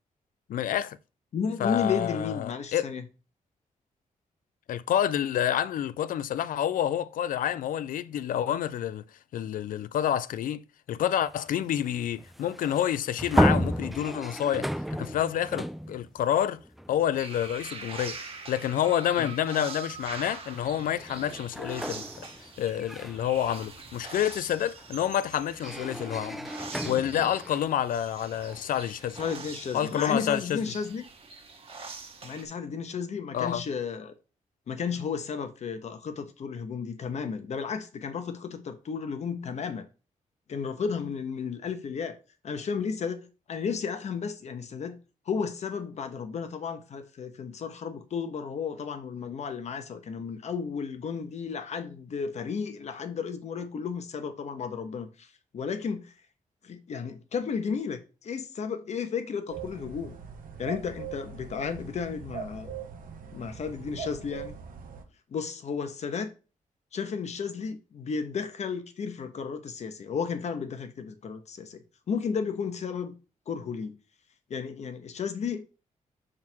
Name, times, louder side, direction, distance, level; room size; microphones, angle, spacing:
voice 1, 0.5-1.0 1.6-2.9 4.7-9.0 9.3-10.6 10.9-16.6 16.9-18.2 18.5-22.0 22.6-26.5 26.8-29.2 29.7-30.6 33.3-33.6, left 10 dB, 90° left, 0.4 m, -28 dB
voice 2, 1.3-3.0 19.2-19.3 29.2-31.0 32.2-34.1 34.7-39.9 40.5-42.2 42.4-45.0 45.3-55.3 55.5-56.1 56.6-60.2 60.6-62.7 63.3-64.6 65.3-66.3 66.9-73.1 73.5-74.0 74.5-75.6, left 6 dB, 55° left, 0.9 m, -33 dB
Old elevator ride, 11.3-17.6 18.0-18.2 19.3-19.5 19.9-29.7, equal, ahead, 0.3 m, -33 dB
sound 1, 17.2-32.5, right 4 dB, 45° right, 1.1 m, -43 dB
sound 2, 59.5-65.0, right 6 dB, 90° right, 1.0 m, -41 dB
6.2 x 3.7 x 4.5 m
wide cardioid pair, 145°, 14 cm